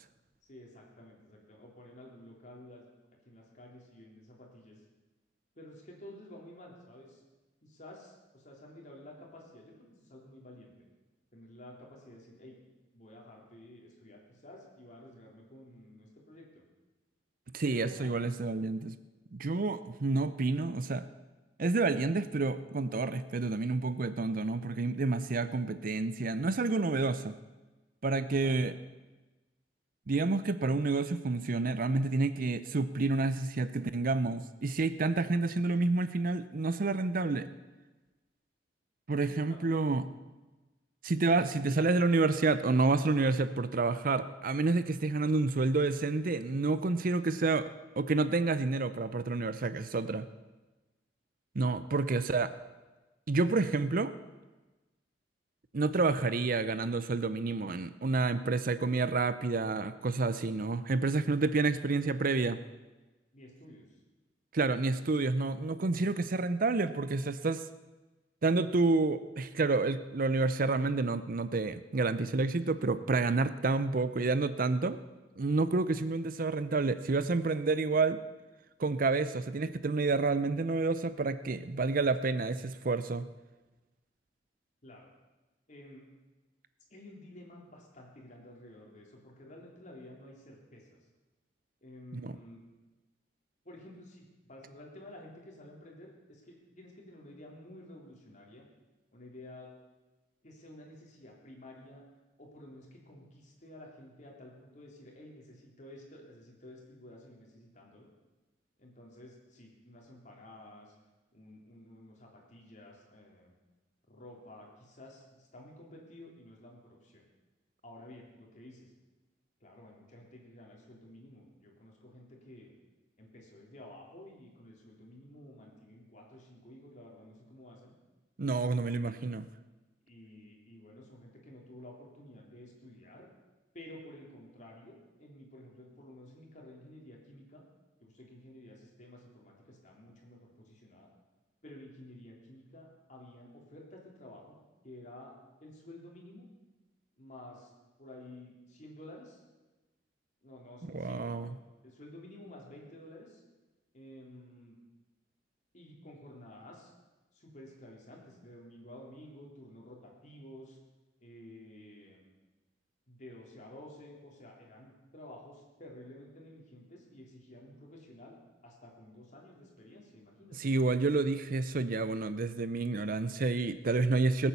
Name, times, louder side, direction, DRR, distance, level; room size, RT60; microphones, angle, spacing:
voice 1, 0.5-2.9 3.3-4.8 5.5-7.2 7.6-10.9 11.3-12.6 12.9-16.6 17.6-18.3 26.9-27.2 28.1-28.8 39.5-39.7 63.3-64.0 84.8-85.1 85.7-86.0 86.9-91.0 91.8-92.6 93.6-98.6 99.1-99.7 100.4-102.0 102.4-108.1 108.8-110.9 111.3-113.5 114.1-117.2 117.8-118.9 119.6-122.7 123.2-127.9 130.1-133.3 133.7-137.6 138.0-141.1 141.6-144.6 144.8-146.5 147.2-147.7 148.0-149.4 150.4-151.6 151.8-153.4 153.9-154.8 155.7-156.9 157.3-160.8 161.2-162.2 163.1-168.4 168.6-171.1, left 1 dB, 45° left, -1 dB, 3.7 m, -52 dB
voice 2, 17.5-19.0 19.3-21.1 21.6-27.4 28.0-28.7 30.1-37.5 39.1-40.1 41.0-47.6 48.0-50.3 51.6-52.5 53.3-54.1 55.7-62.6 64.5-67.6 68.4-75.0 75.4-78.2 78.8-83.3 92.1-92.3 128.4-129.5 150.9-151.5 170.6-174.5, right 3 dB, 50° right, 14 dB, 0.6 m, -29 dB
20.0 x 8.9 x 6.9 m, 1.1 s
head